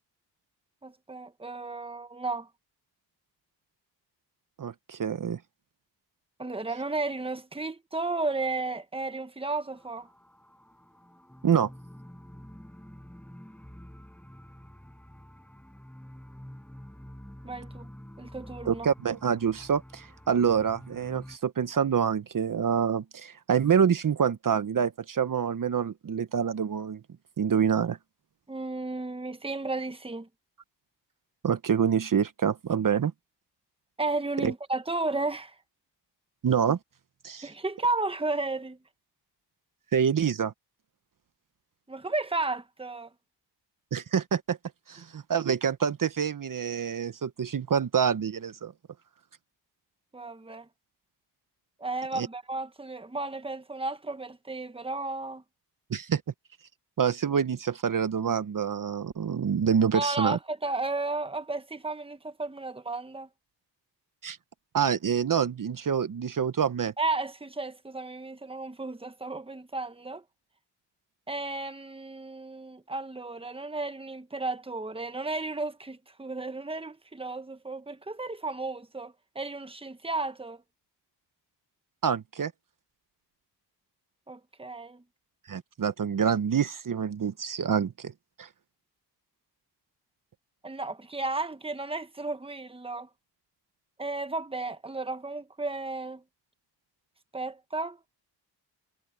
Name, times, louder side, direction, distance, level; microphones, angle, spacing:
voice 1, 0.8-2.5 6.4-10.1 17.4-17.9 18.2-18.9 28.5-30.3 34.0-35.5 37.4-38.8 41.9-43.1 50.1-50.7 51.8-55.4 59.9-63.3 67.0-70.2 71.3-80.6 84.3-85.0 90.6-93.1 94.0-96.2 97.3-98.0, right 3 dB, 15° right, 1.5 m, -33 dB
voice 2, 4.6-5.4 11.4-11.7 18.7-27.0 27.4-28.0 31.4-33.1 34.4-34.5 36.4-36.8 37.2-37.5 39.9-40.5 43.9-44.6 44.9-48.7 52.1-52.3 55.9-56.2 57.0-60.4 64.2-64.4 64.7-66.9 82.0-82.5 85.5-88.1 88.4-88.5, right 7 dB, 50° right, 1.2 m, -26 dB
sound 1, 9.7-21.4, equal, 5° left, 5.4 m, -48 dB
cardioid pair, 65°, 42 cm